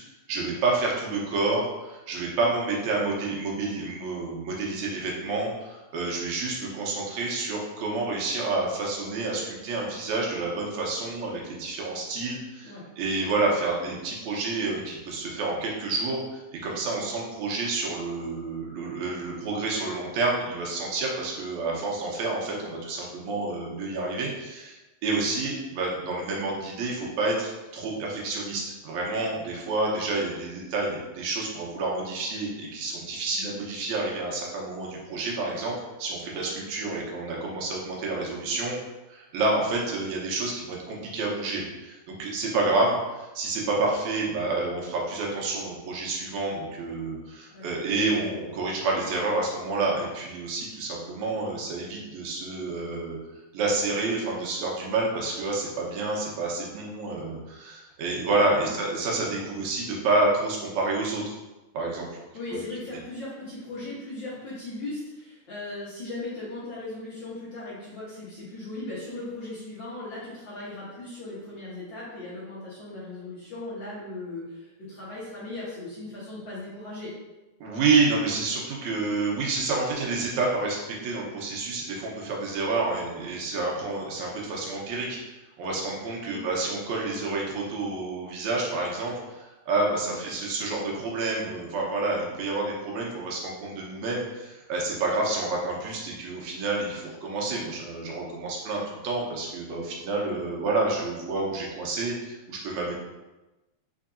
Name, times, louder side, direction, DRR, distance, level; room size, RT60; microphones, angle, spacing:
voice 1, 0.3-24.8 25.0-35.7 36.0-38.7 39.1-53.2 53.5-61.3 61.7-62.1 62.5-62.6 77.6-85.2 85.6-102.9, right 3 dB, 75° right, -2 dB, 2.1 m, -29 dB
voice 2, 62.3-77.1 86.3-86.4 90.0-90.3 100.1-100.2, left 2 dB, 60° left, -8 dB, 1.3 m, -38 dB
4.5 x 4.4 x 2.5 m, 1.1 s
omnidirectional pair, 3.5 m